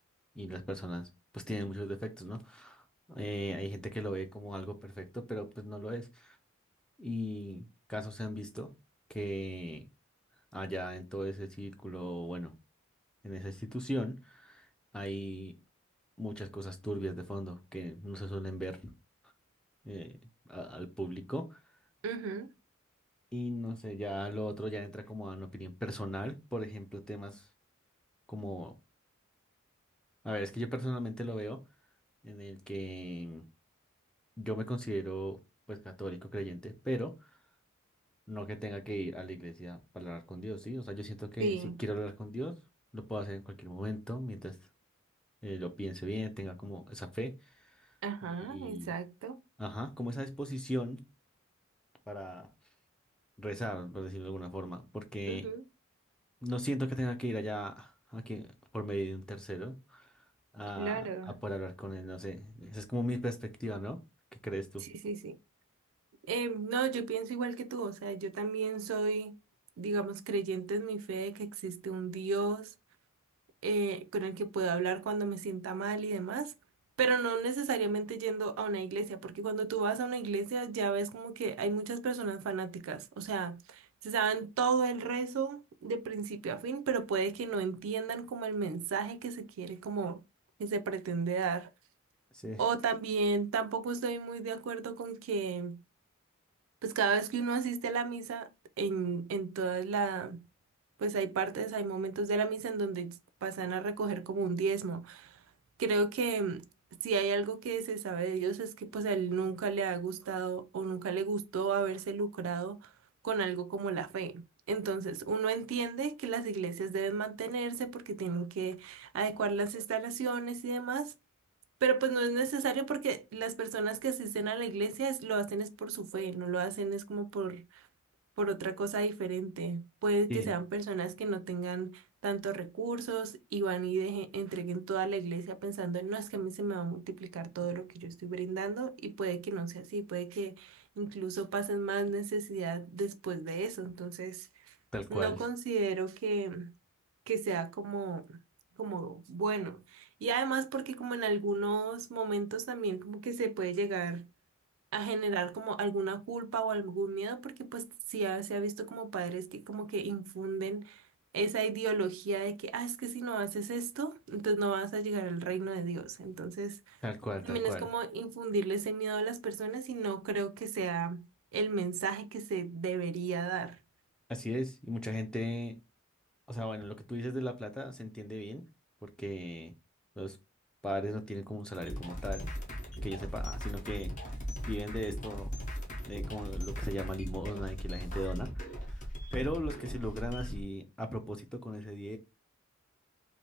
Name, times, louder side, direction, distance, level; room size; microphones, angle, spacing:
voice 1, 0.4-1.1 1.3-2.8 3.1-6.4 7.0-8.7 9.1-9.9 10.5-12.5 13.2-14.7 14.9-15.6 16.2-18.8 19.8-20.2 20.5-21.6 23.3-27.5 28.3-28.7 30.2-31.6 32.2-33.4 34.4-35.4 35.7-37.1 38.3-42.6 42.9-44.6 45.4-47.3 47.8-47.9 48.2-48.9 49.6-51.0 52.1-52.5 53.4-55.5 56.4-58.5 58.7-60.1 60.5-64.0 64.4-64.8 92.3-92.6 130.3-130.5 144.9-145.4 167.0-167.9 174.3-175.8 176.5-178.6 179.0-179.7 180.2-180.4 180.8-182.5 183.0-184.1 184.7-185.5 186.1-189.0 189.3-192.2, equal, 5° left, 0.3 m, -38 dB
voice 2, 22.0-22.5 41.4-41.8 48.0-49.4 55.3-55.6 60.8-61.4 65.0-65.4 66.3-69.3 69.8-72.7 73.6-76.5 77.0-90.2 90.6-91.7 92.6-95.8 96.8-98.5 98.8-100.4 101.0-105.3 105.8-106.7 107.0-112.9 113.2-114.4 114.7-121.1 121.8-127.6 128.4-144.5 145.1-146.7 147.3-148.3 148.8-154.3 154.9-161.0 161.3-166.8 167.4-173.8, right 4 dB, 70° right, 0.3 m, -33 dB
sound 1, 181.7-190.6, equal, 35° left, 0.8 m, -38 dB
3.2 x 2.6 x 2.7 m
head